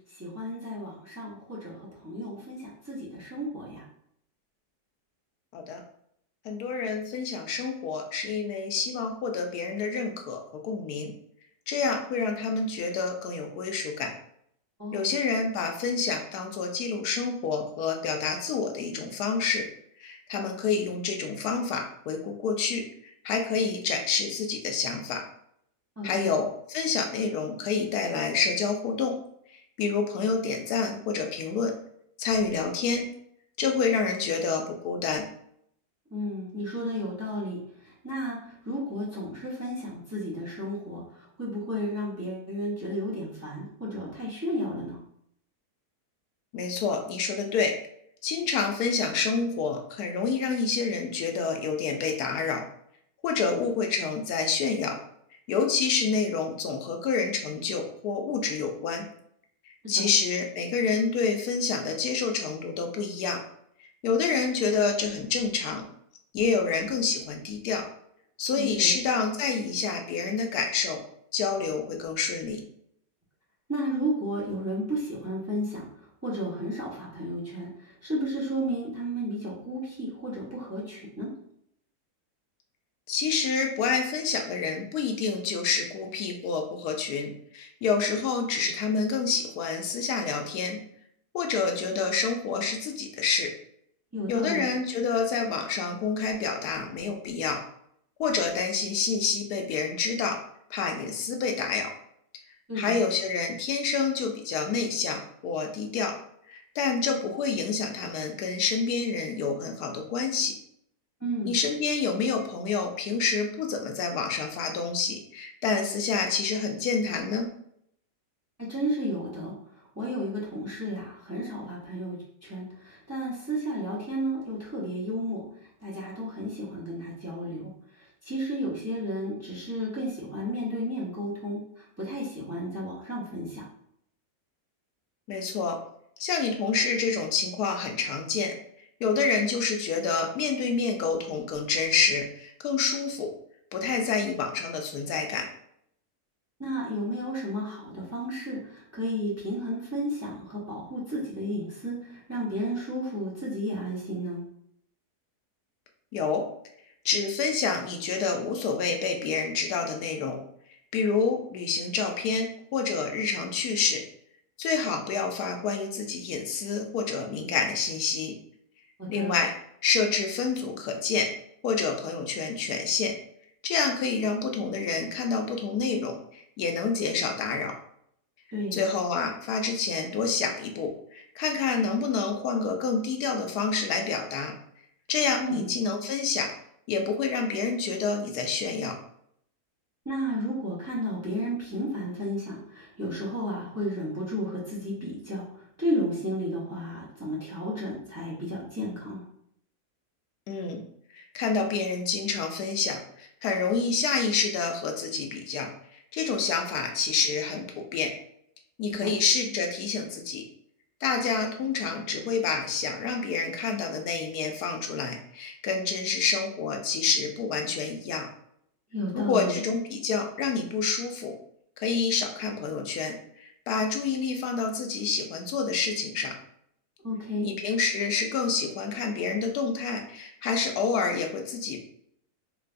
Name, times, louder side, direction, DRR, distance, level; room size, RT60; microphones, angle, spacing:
voice 1, 0.1-3.8 14.8-15.1 26.0-26.3 36.1-45.0 60.0-60.1 68.6-68.9 73.7-75.8 76.2-81.3 94.1-94.7 102.7-103.0 111.2-111.6 118.6-119.5 120.0-125.4 125.8-127.7 128.2-131.6 132.0-133.7 146.6-154.4 169.0-169.3 178.5-178.8 185.4-185.7 190.0-195.4 195.8-199.2 209.0-209.1 218.9-219.6 227.0-227.5, equal, 25° right, -7 dB, 0.3 m, -32 dB
voice 2, 6.4-11.1 11.7-14.1 14.9-19.7 20.0-22.8 23.2-25.2 26.0-29.1 29.5-31.7 32.2-33.0 33.6-35.3 46.5-47.7 48.2-52.6 53.2-55.0 55.5-59.0 59.9-63.4 64.0-65.8 66.3-67.8 68.4-71.0 71.3-72.6 83.1-90.8 91.3-93.5 94.3-97.6 98.2-100.4 100.7-101.9 102.8-106.1 106.5-110.5 111.4-117.5 135.3-135.8 136.2-138.5 139.0-143.3 143.7-145.5 156.1-156.5 157.0-160.4 160.9-164.0 164.6-168.4 169.1-169.5 169.8-171.3 171.6-173.1 173.6-177.7 178.7-184.5 185.1-186.5 186.9-189.0 200.5-200.8 201.1-205.7 206.1-208.1 208.8-210.4 211.0-218.3 219.1-221.3 221.8-226.3 227.4-231.8, left 5 dB, 75° left, 3 dB, 1.0 m, -28 dB
3.9 x 2.2 x 2.5 m, 0.70 s
omnidirectional pair, 1.8 m